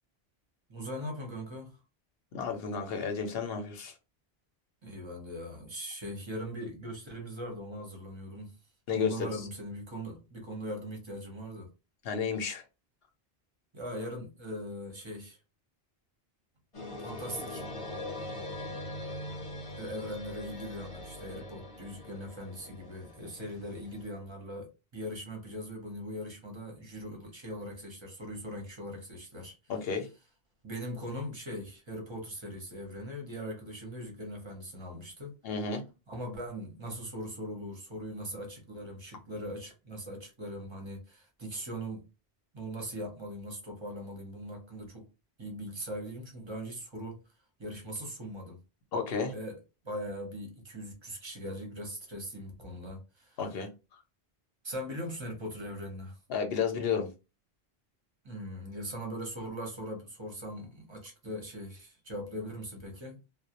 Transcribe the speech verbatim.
Uzay ne yapıyorsun kanka? Ne yapıyorsun kanka? Evdeyim, sen ne yapıyorsun? İyi ben de ya. Şey yarın bir gösterimiz vardı ona hazırlanıyordum. Ne Ondan aradım gösteririz? seni. Bir konuda bir konuda yardıma ihtiyacım vardı. Ha, neymiş? Ya yarın eee, şey fantastik e, evrenlere ilgi duyanlar işte Harry Potter, Yüzüklerin Efendisi gibi e, serilere ilgi duyanlarla bir yarışma yapacağız ve bunu bu yarışmada jüri şey olarak seçtiler. Soruyu soran kişi olarak seçtiler. Okey. Benim konum şey Harry Potter serisi evreni. Diğer arkadaşım da Yüzüklerin Efendisi'ni almıştı. Hı hı. Ama ben nasıl soru sorulur, soruyu nasıl açıklarım, şıkları açık nasıl açıklarım, hani diksiyonumu nasıl yapmalıyım, nasıl toparlamalıyım bunun hakkında çok iyi bilgi sahibi değilim. Çünkü daha önce hiç soru yarışması sunmadım. Okey. Ve bayağı bir iki yüz üç yüz kişi gelecek. Biraz stresliyim bu konuda. Okey. Sen biliyor musun Harry Potter evrenini? Ha, biraz biliyorum. Hmm, ya sana böyle sorular sora, sorsam açıkta şey cevaplayabilir misin peki?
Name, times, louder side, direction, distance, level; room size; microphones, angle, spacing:
voice 1, 0.7-1.8 4.8-8.5 8.9-11.7 13.7-15.4 17.0-17.6 19.8-29.5 30.6-35.3 36.1-42.1 42.5-45.1 45.4-47.2 47.6-48.6 49.3-49.6 49.8-53.4 54.6-56.2 58.2-63.2, equal, 30° right, 0.7 m, -40 dB
voice 2, 2.3-3.9 8.9-9.5 12.0-12.6 29.7-30.1 35.4-35.8 48.9-49.3 53.4-54.0 56.3-57.1, left 6 dB, 70° left, 0.9 m, -32 dB
sound 1, 16.7-24.1, left 1 dB, 35° left, 0.8 m, -42 dB
2.3 x 2.0 x 2.8 m
omnidirectional pair, 1.1 m